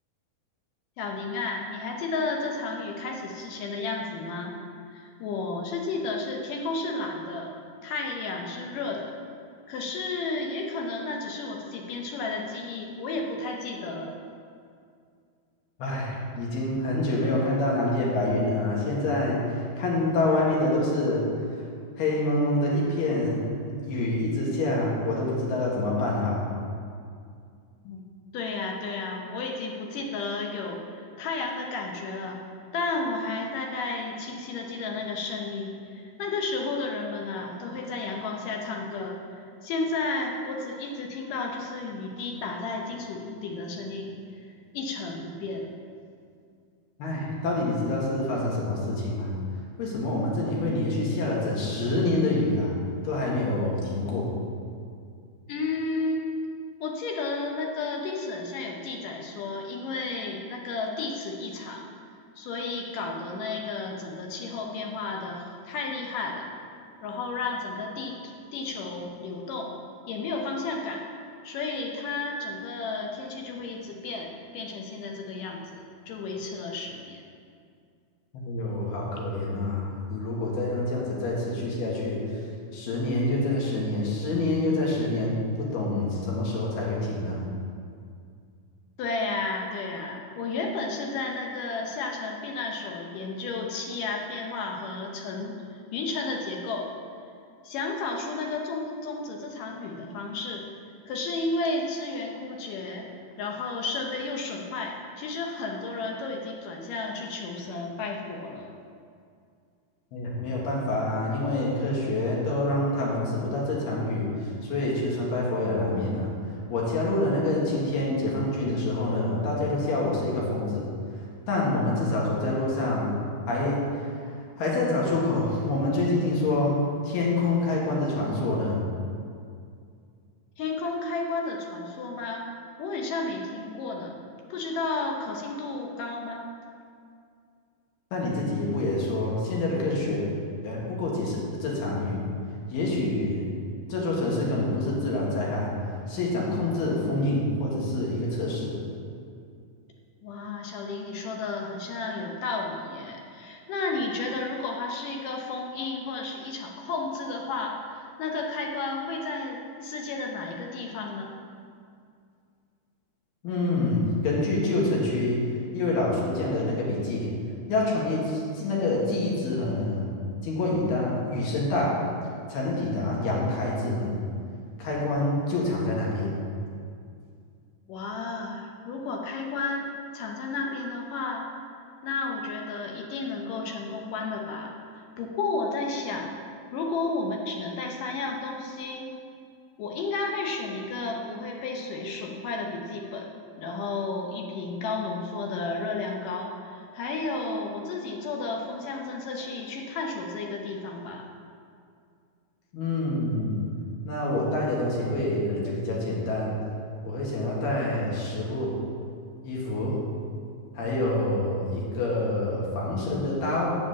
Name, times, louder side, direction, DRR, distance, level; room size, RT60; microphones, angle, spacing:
voice 1, 1.0-4.5 4.9-7.5 7.8-9.1 9.7-14.2 27.8-28.0 28.3-32.4 32.7-44.2 44.7-45.7 55.5-56.2 56.8-61.9 62.4-66.5 67.0-69.7 70.1-71.1 71.4-77.2 89.0-95.6 95.9-96.9 97.6-100.7 101.1-103.1 103.4-108.7 130.6-132.5 132.8-134.2 134.5-136.5 150.2-161.4 177.9-181.5 182.0-186.3 186.7-189.1 189.8-193.3 193.6-201.2, left 3 dB, 70° left, 1 dB, 2.2 m, -32 dB
voice 2, 15.8-21.2 22.0-26.5 47.0-49.3 49.8-52.8 53.0-54.3 78.3-82.4 82.7-87.4 110.1-116.3 116.7-120.8 121.5-123.2 123.5-124.0 124.6-126.8 127.0-128.8 138.1-140.2 140.6-142.2 142.7-143.4 143.9-145.7 146.1-148.7 163.4-165.5 165.7-167.3 167.7-170.0 170.4-172.0 172.5-174.2 174.8-176.4 202.7-203.6 204.0-206.6 207.0-208.8 209.4-210.0 210.8-213.8, left 2 dB, 90° left, -4 dB, 3.9 m, -27 dB
7.8 x 7.5 x 7.1 m, 2.3 s
omnidirectional pair, 4.4 m